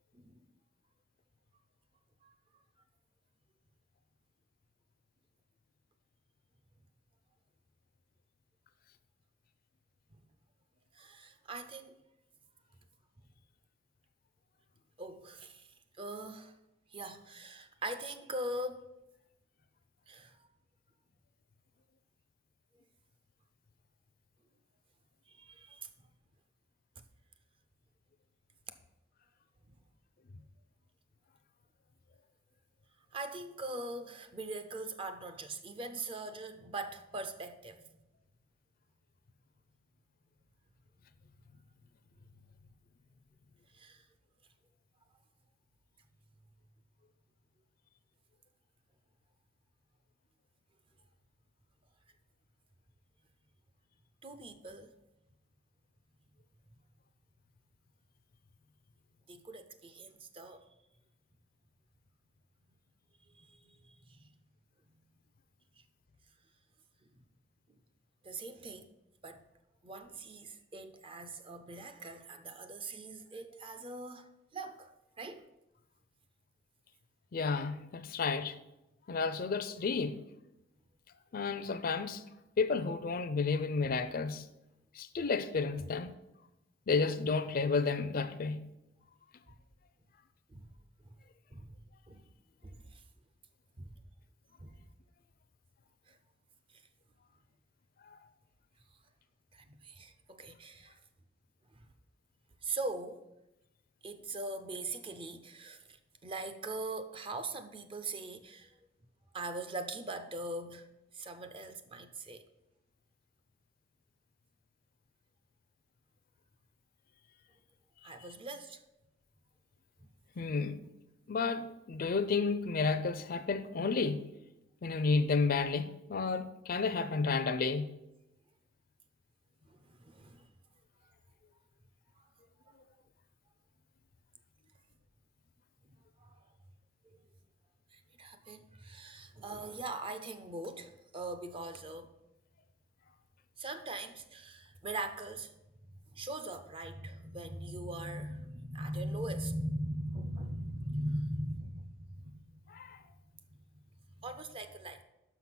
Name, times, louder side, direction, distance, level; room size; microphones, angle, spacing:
voice 1, 10.9-12.0 15.0-15.7 16.0-16.6 16.9-18.9 20.1-20.4 25.3-25.9 29.7-29.8 33.1-38.0 43.7-44.0 54.2-54.9 59.3-60.6 63.4-64.3 68.2-68.9 69.2-69.4 69.8-75.4 90.5-90.7 91.1-91.2 91.5-91.8 92.1-92.2 92.6-93.0 93.8-94.0 94.6-94.8 96.1-96.2 99.5-101.0 101.8-101.9 102.6-103.2 104.0-106.0 106.2-108.7 109.3-110.9 111.1-112.4 118.0-118.8 129.6-130.5 136.2-136.5 137.1-137.2 137.9-142.1 143.6-145.5 146.1-152.6 153.3-153.4 154.2-155.0, right 2 dB, 25° right, 0.5 m, -41 dB
voice 2, 77.3-78.6 79.1-80.2 81.3-82.2 82.6-84.5 85.0-86.1 86.9-88.7 98.1-98.2 120.4-120.8 121.3-124.3 124.8-128.0 152.7-153.0, left 4 dB, 45° left, 0.4 m, -31 dB
5.9 x 5.8 x 6.0 m
head